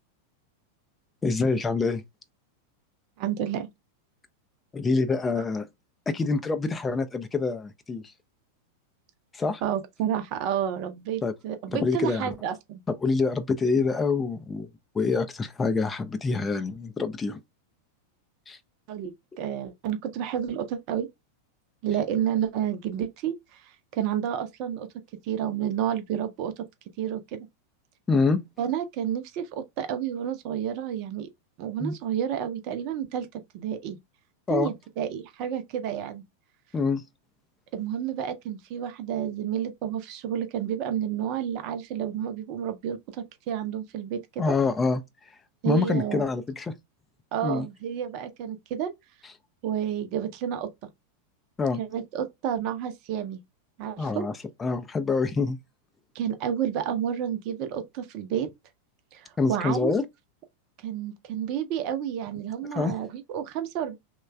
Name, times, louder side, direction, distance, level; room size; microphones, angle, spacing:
voice 1, 1.2-2.0 4.7-5.7 6.1-8.1 9.3-9.6 11.2-11.3 11.7-12.3 12.9-17.4 18.5-18.6 28.1-28.4 31.8-31.9 34.5-34.7 36.7-37.0 44.4-45.4 45.6-46.7 47.4-47.7 49.2-49.3 51.6-51.8 54.0-54.3 54.6-55.6 59.4-60.0 62.7-63.0, left 4 dB, 15° left, 0.4 m, -26 dB
voice 2, 3.2-3.7 9.6-12.8 18.9-21.1 21.8-24.9 25.2-26.6 27.0-27.5 28.6-31.3 31.6-33.3 33.5-34.0 34.5-36.2 37.7-44.4 45.6-46.3 47.3-48.9 49.6-50.7 51.8-53.4 53.8-54.2 56.1-58.5 59.1-59.9 60.8-63.9, right 9 dB, 45° right, 0.6 m, -30 dB
3.0 x 2.2 x 3.4 m
figure-of-eight pair, 90°, 0 cm